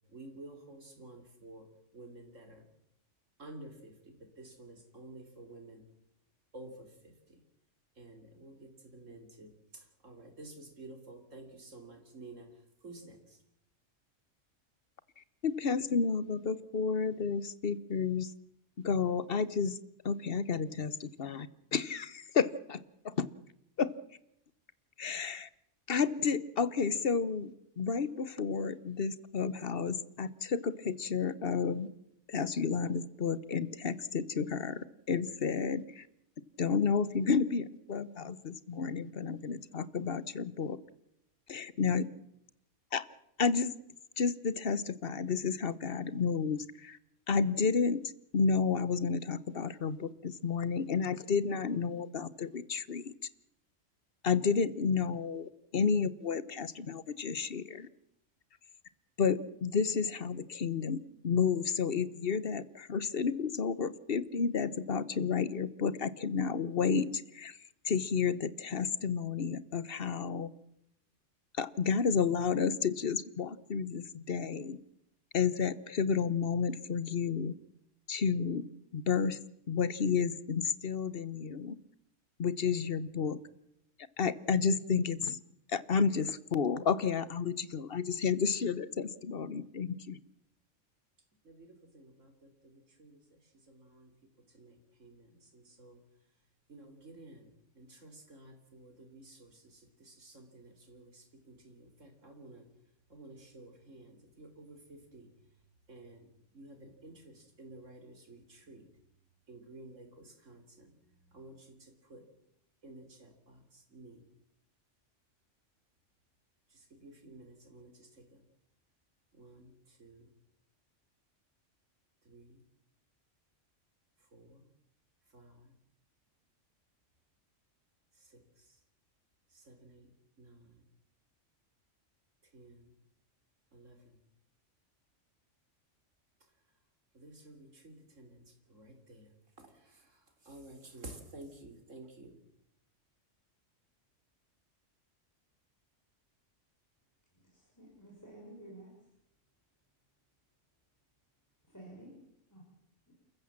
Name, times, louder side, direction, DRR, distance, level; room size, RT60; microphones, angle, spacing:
voice 1, 0.1-1.7 1.9-2.6 3.4-5.9 6.5-7.4 8.0-12.5 12.8-13.4 91.4-93.4 93.7-94.1 94.5-96.0 96.7-97.5 97.8-102.7 103.1-105.3 105.9-106.3 106.5-108.9 109.5-112.2 112.8-114.2 116.7-118.4 119.3-120.3 122.3-122.6 124.3-124.7 125.3-125.7 128.2-128.7 129.5-130.1 130.4-130.8 132.5-132.9 133.7-134.2 137.1-139.3 139.6-142.4, right 2 dB, 85° right, 6 dB, 3.7 m, -52 dB
voice 2, 15.4-18.3 18.8-19.8 20.0-21.5 21.7-23.3 23.8-23.9 25.0-25.5 25.9-31.9 32.3-36.1 36.6-40.8 41.5-42.1 42.9-43.1 43.4-43.7 44.2-47.0 47.3-53.1 54.2-57.9 59.2-67.6 67.8-70.5 71.6-74.8 75.3-77.5 78.1-78.7 78.9-79.4 79.7-81.8 82.4-83.4 84.2-85.4 85.7-90.2, left 5 dB, 50° left, 17 dB, 1.2 m, -31 dB
voice 3, 147.3-149.1 151.7-152.1 152.5-152.6 153.1-153.2, right 1 dB, 15° left, -4 dB, 6.0 m, -52 dB
29.0 x 14.5 x 7.4 m, 0.80 s
omnidirectional pair, 1.3 m